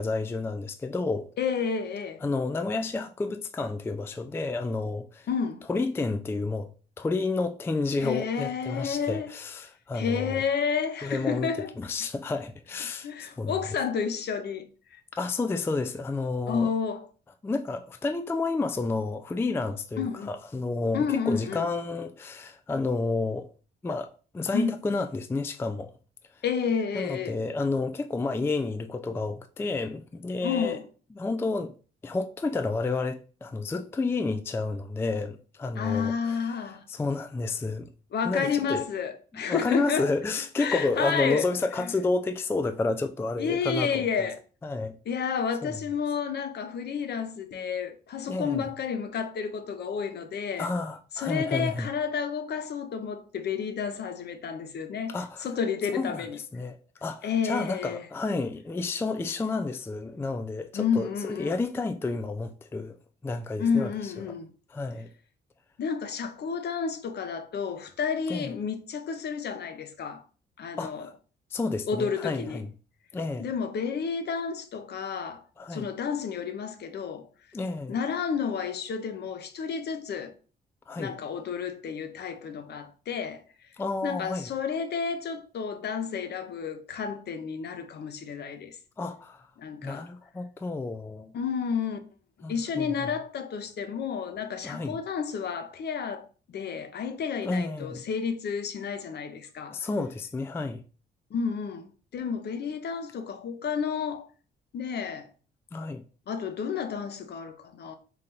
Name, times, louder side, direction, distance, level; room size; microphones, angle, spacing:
voice 1, 0.0-1.3 2.2-5.3 5.7-6.7 7.0-10.4 11.0-11.5 11.8-13.6 15.2-16.7 17.4-23.5 23.8-25.9 26.9-30.8 31.1-31.7 32.0-36.4 36.9-37.9 38.2-38.8 39.3-44.1 44.6-45.0 45.6-45.8 48.3-48.6 50.6-51.9 55.1-55.5 55.9-56.2 56.5-63.0 63.2-64.1 64.7-65.1 68.3-68.5 70.8-71.1 71.5-72.7 73.1-73.4 75.6-75.9 77.5-77.9 80.9-81.1 83.8-84.5 89.0-89.4 89.8-91.3 92.4-92.9 94.6-95.0 97.4-98.0 99.7-100.8 105.7-106.0, left 3 dB, 10° left, 0.3 m, -30 dB
voice 2, 1.4-2.2 5.3-5.6 8.0-9.3 9.9-11.7 13.0-14.7 16.5-17.1 20.0-20.3 20.9-21.7 24.5-24.8 26.4-27.4 30.4-30.8 35.8-36.8 38.1-40.1 40.6-41.5 41.8-41.9 43.4-44.4 45.1-50.7 51.1-56.4 57.2-58.1 60.7-61.6 63.6-64.5 65.8-70.2 70.6-71.1 71.9-72.6 73.4-75.4 75.7-77.3 77.9-80.3 81.0-83.4 84.0-88.8 89.6-90.1 91.3-92.0 92.5-99.8 101.3-104.3 104.7-105.3 106.3-108.0, left 6 dB, 55° left, 0.7 m, -31 dB
3.9 x 2.5 x 4.2 m
cardioid pair, 90°, 20 cm